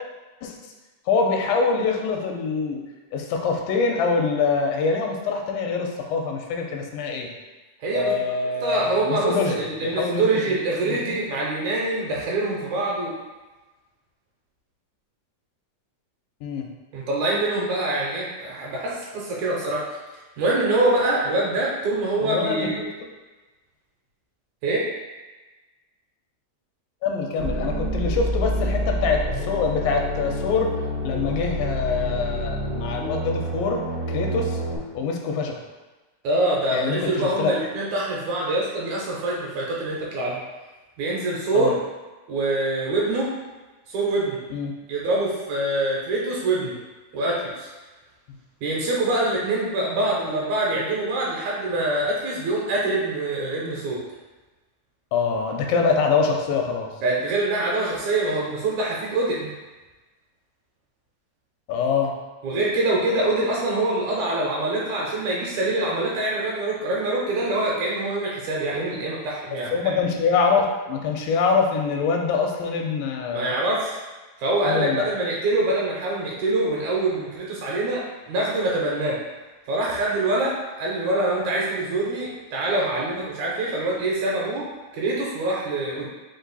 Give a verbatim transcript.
هو بيحاول يخلط ال- الثقافتين او ال- هي ليها مصطلح تاني غير الثقافه، مش فاكر كان اسمها ايه. هي بالظبط آه، هما بص ميثولوجي، ال- بيحاول يخلط الميثودولوجي الاثنين. الاغريقي مع اليوناني مدخلينهم في بعض امم ومطلعين منهم بقى يعني ايه، بحس قصه كده بصراحه. المهم ان هو بقى الواد ده طول ما هو هو انا بي اللي شفته. ايه. كمل كمل، انا كنت اللي شفته بس الحته بتاعت ثور بتاعت ثور لما جه آه، مع الواد جاد اوف وور كريتوس ومسكه فشخ. اه ده يعني ده دي كنت نزل بقى شفت هما لها. الاثنين طحن في بعض يا اسطى، دي اصلا فايت من الفايتات اللي انت تلعبها. بينزل ثور اه. و... وابنه، ثور وابنه امم يضربوا في آه، كريتوس وابنه واتريس. بيمسكوا بقى الاثنين بعض، الاربعه بيعدموا بعض لحد ما اتريس بيقوم قاتل ابن ابن ثور. اه ده كده بقت عداوه شخصيه خلاص. بقت غير انها عداوه شخصيه، ما هو ابن ثور ده حفيد اودن. اه. وغير كده وكده اودن اصلا هو اللي قضى على العمالقه عشان ما يجيش سليل العمالقه يعمل راجناروك. راجناروك ده اللي هو كانه هو يوم الحساب يعني، يوم القيامه بتاعهم بس هو يعني. ما كانش يعرف ما كانش يعرف ان الواد ده اصلا ابن ما يعرفش. فهو قال لك بدل ابن ما نقتله، بدل ما نحاول نقتله ونقوم كريتوس علينا، ناخده نتبناه. فراح خد الولد، قال للولد لو انت عايز تزورني تعالى وهعلمك مش عارف ايه. فالواد ايه، ساب ابوه كريتوس وراح ل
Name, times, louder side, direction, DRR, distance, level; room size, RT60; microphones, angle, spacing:
voice 1, 1.1-2.8 3.1-7.3 7.9-10.4 10.8-11.2 16.4-16.7 22.2-22.9 27.0-30.7 31.0-33.8 34.1-34.6 35.0-35.6 36.7-37.5 41.5-41.7 44.5-44.7 55.1-56.9 61.7-62.1 69.7-73.5 74.6-75.1, left 5 dB, 85° left, 2 dB, 2.3 m, -24 dB
voice 2, 7.8-8.2 8.6-13.1 16.9-19.9 20.4-22.8 24.6-24.8 36.2-40.4 41.0-41.8 42.3-43.3 43.9-44.4 44.9-46.7 47.1-47.7 48.6-54.0 57.0-59.5 62.4-70.0 73.3-74.0 74.4-79.2 79.7-84.7 84.9-86.1, right 2 dB, 70° right, -4 dB, 2.0 m, -25 dB
sound 1, 27.4-34.8, equal, 50° right, 0.8 m, -27 dB
5.4 x 2.5 x 4.0 m, 1.2 s
omnidirectional pair, 3.9 m